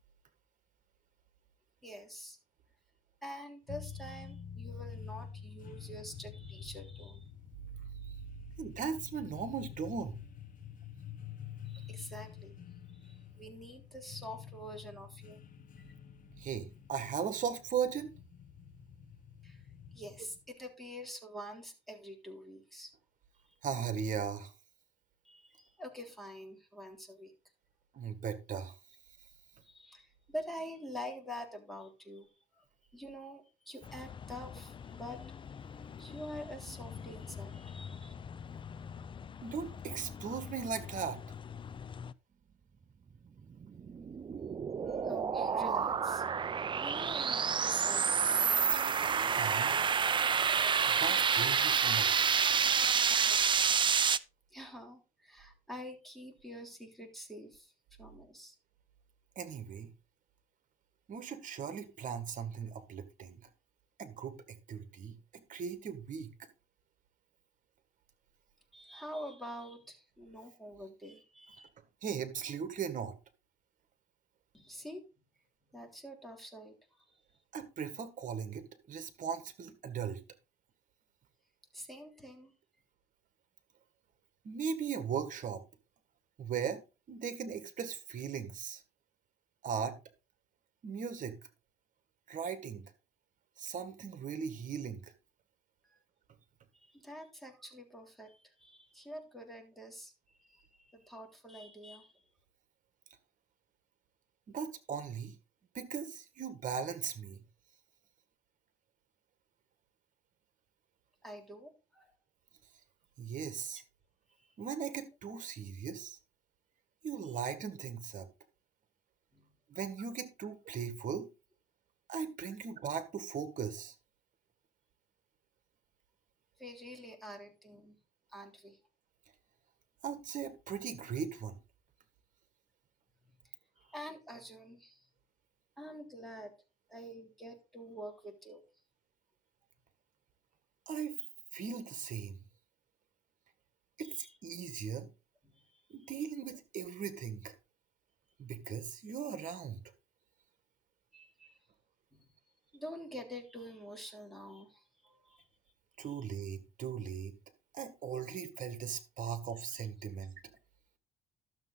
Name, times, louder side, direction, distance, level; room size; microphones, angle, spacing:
voice 1, 1.8-2.4 3.2-7.3 11.7-12.6 13.0-15.4 15.8-15.9 19.4-19.6 19.9-22.9 25.2-27.3 29.6-32.6 32.9-35.3 36.0-38.1 44.8-46.3 46.8-48.4 54.5-57.7 58.0-58.6 68.7-71.7 74.5-75.0 75.7-77.2 81.7-82.5 95.8-96.0 96.7-102.2 111.2-112.1 114.4-114.5 119.3-119.5 126.6-128.0 128.3-128.8 133.8-135.1 135.8-136.5 136.9-138.6 144.0-144.3 145.4-146.1 151.1-151.6 152.1-152.3 152.7-155.5 156.0-156.2, equal, ahead, 3.4 m, -47 dB
sound 1, 3.7-20.5, left 8 dB, 50° left, 1.3 m, -48 dB
voice 2, 8.6-10.2 16.4-18.1 23.6-24.5 27.9-28.8 39.4-41.2 49.3-49.8 50.9-52.1 59.4-59.9 61.1-63.4 64.0-66.3 72.0-73.1 77.5-80.2 84.4-85.6 86.4-86.8 87.1-88.8 89.6-90.0 90.8-91.3 92.3-92.8 93.6-95.1 104.5-105.3 105.7-107.4 113.2-113.8 114.6-116.2 117.0-118.3 119.7-121.3 122.1-123.9 130.0-131.6 140.9-141.2 141.5-142.3 144.0-145.1 145.9-147.5 148.4-149.8 156.0-157.3 157.7-160.3, right 7 dB, 50° right, 1.9 m, -38 dB
sound 2, 33.8-42.1, left 7 dB, 30° left, 0.5 m, -46 dB
sound 3, 43.6-54.2, right 6 dB, 30° right, 0.5 m, -29 dB
12.5 x 7.3 x 4.0 m
cardioid pair, 110°, 17 cm